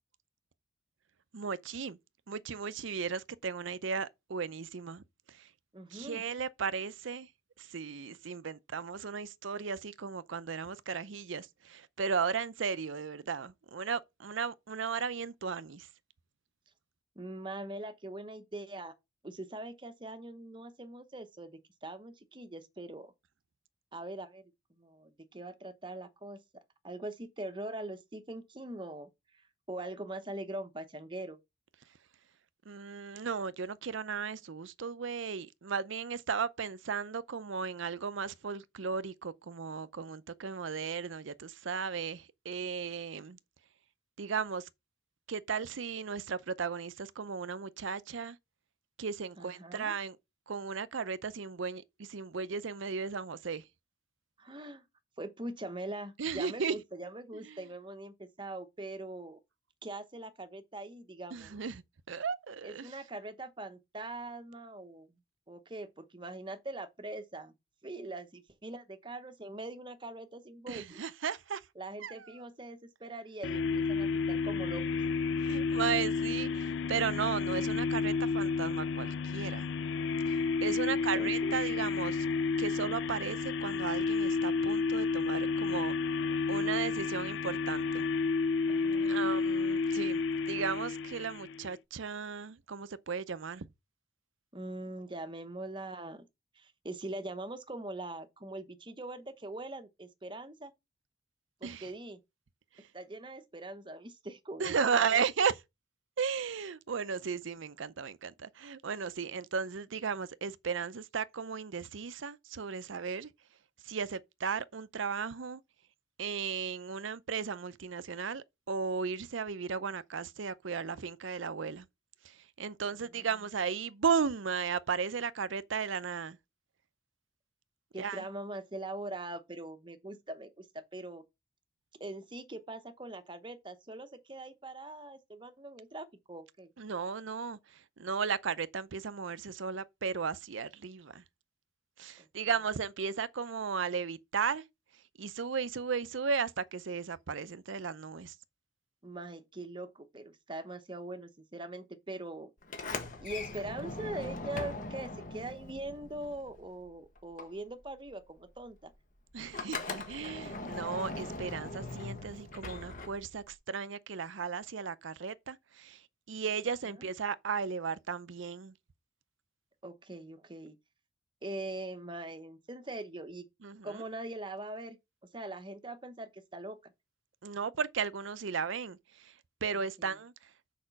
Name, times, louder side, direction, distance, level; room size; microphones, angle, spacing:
voice 1, 1.3-2.0 2.3-5.0 5.3-5.5 5.9-7.3 7.6-15.9 32.7-43.4 44.2-44.7 45.3-48.4 49.0-50.2 50.5-53.6 56.2-56.8 57.5-57.6 61.3-62.9 70.7-71.6 72.0-72.4 75.4-79.7 80.3-82.3 82.6-85.9 86.5-88.1 89.0-90.2 90.5-93.7 101.6-101.9 104.6-105.6 106.2-113.3 113.8-115.6 116.2-121.9 122.2-126.4 128.0-128.3 136.8-141.2 142.0-144.6 145.2-148.4 159.3-166.0 166.3-168.7 173.6-174.0 177.4-179.3 179.6-180.3, right 6 dB, 80° right, 0.6 m, -35 dB
voice 2, 5.7-6.2 17.2-18.9 19.2-21.5 21.8-23.1 23.9-24.4 24.8-26.4 26.8-31.4 49.4-50.0 54.4-54.8 55.2-59.4 59.8-61.6 62.6-65.2 65.5-67.5 67.8-71.0 71.8-75.0 80.9-81.5 88.7-89.3 94.5-96.3 96.6-100.7 101.6-102.2 102.9-105.1 123.2-123.3 127.9-131.2 132.0-136.7 142.2-142.3 149.0-152.5 153.2-158.9 169.8-170.8 171.4-173.5 173.8-175.0 175.3-176.9 179.7-180.1, right 2 dB, 25° right, 0.9 m, -42 dB
sound 1, 73.4-91.7, left 4 dB, 65° left, 0.4 m, -31 dB
Sliding door, 152.6-156.9 157.2-163.5, left 3 dB, 40° left, 1.3 m, -41 dB
6.5 x 5.0 x 5.7 m
head